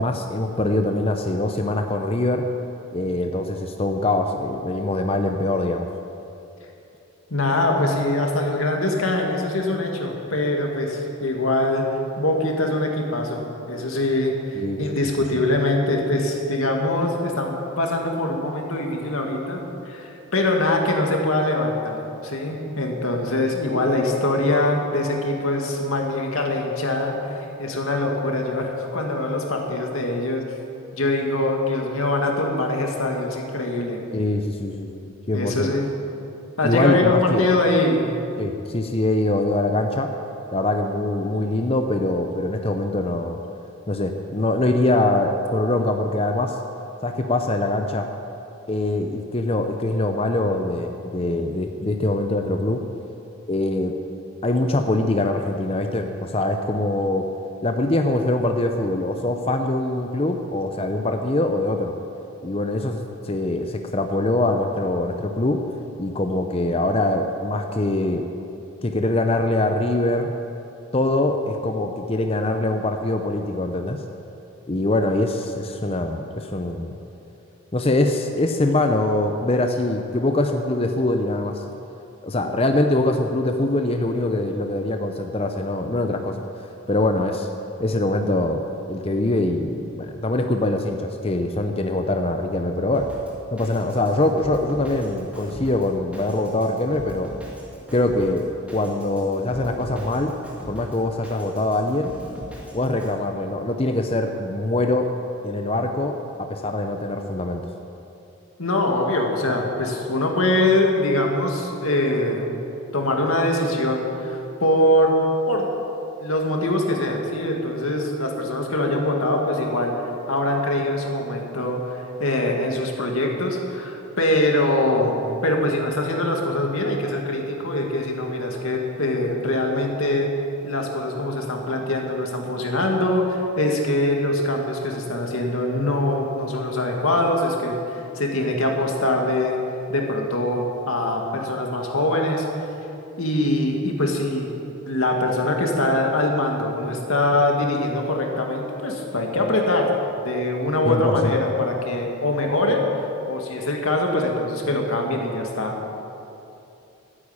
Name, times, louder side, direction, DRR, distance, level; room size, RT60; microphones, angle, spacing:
voice 1, 0.0-2.4 2.9-5.9 14.5-14.8 34.1-35.7 36.6-37.4 38.4-40.1 40.5-43.4 43.9-46.6 47.0-48.1 48.7-52.8 53.5-53.9 54.4-57.3 57.6-61.9 62.4-65.6 66.0-68.2 68.8-70.3 70.9-74.0 74.7-76.9 77.7-81.6 82.2-86.4 86.9-87.5 87.8-88.6 88.9-93.1 93.5-97.3 97.9-98.4 98.7-100.3 100.7-102.1 102.7-105.1 105.4-107.6 150.8-151.4, left 2 dB, 30° left, 5 dB, 0.6 m, -23 dB
voice 2, 7.3-11.9 12.2-19.6 19.9-22.0 22.2-30.4 30.9-34.0 35.3-35.9 36.6-38.2 108.6-112.5 112.9-115.2 115.5-115.8 116.2-119.9 120.3-130.3 130.6-137.8 138.2-139.6 139.9-142.5 143.2-144.5 144.9-149.9 150.2-152.8 153.3-155.8, left 1 dB, 85° left, 2 dB, 2.1 m, -23 dB
Drum kit, 92.9-103.1, equal, 5° right, 1.9 m, -41 dB
12.5 x 9.9 x 8.7 m, 2.8 s
head